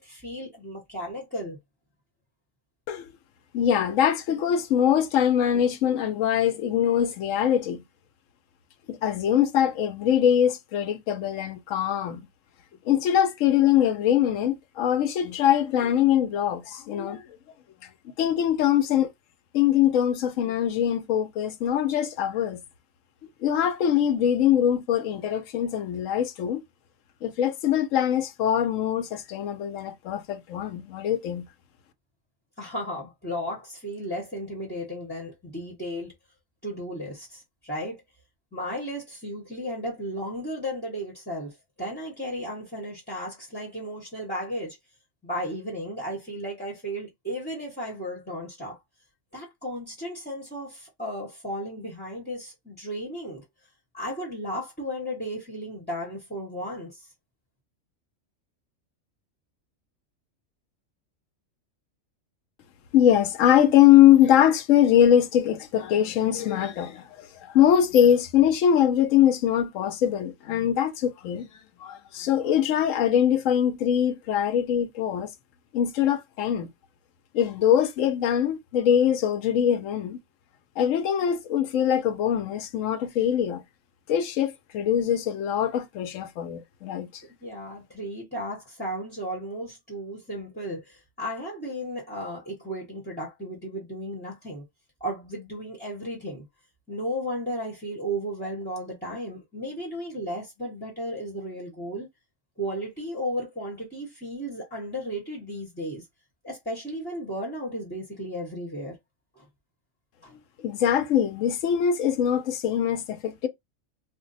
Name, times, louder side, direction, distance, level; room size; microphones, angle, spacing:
voice 1, 0.0-1.6 32.6-36.1 36.6-38.0 38.5-44.8 45.2-48.8 49.3-53.4 53.9-57.1 87.4-94.6 95.0-96.4 96.9-102.1 102.6-106.1 106.4-109.0 109.4-109.5 110.2-110.4, equal, 10° left, 0.9 m, -34 dB
voice 2, 3.5-7.8 8.9-12.3 12.9-17.2 18.2-19.1 19.5-22.6 23.4-26.6 27.2-31.4 62.9-71.5 71.8-75.3 75.7-76.7 77.3-80.2 80.8-83.6 84.1-87.2 110.6-113.5, left 10 dB, 80° left, 1.0 m, -22 dB
2.6 x 2.1 x 3.9 m
omnidirectional pair, 1.3 m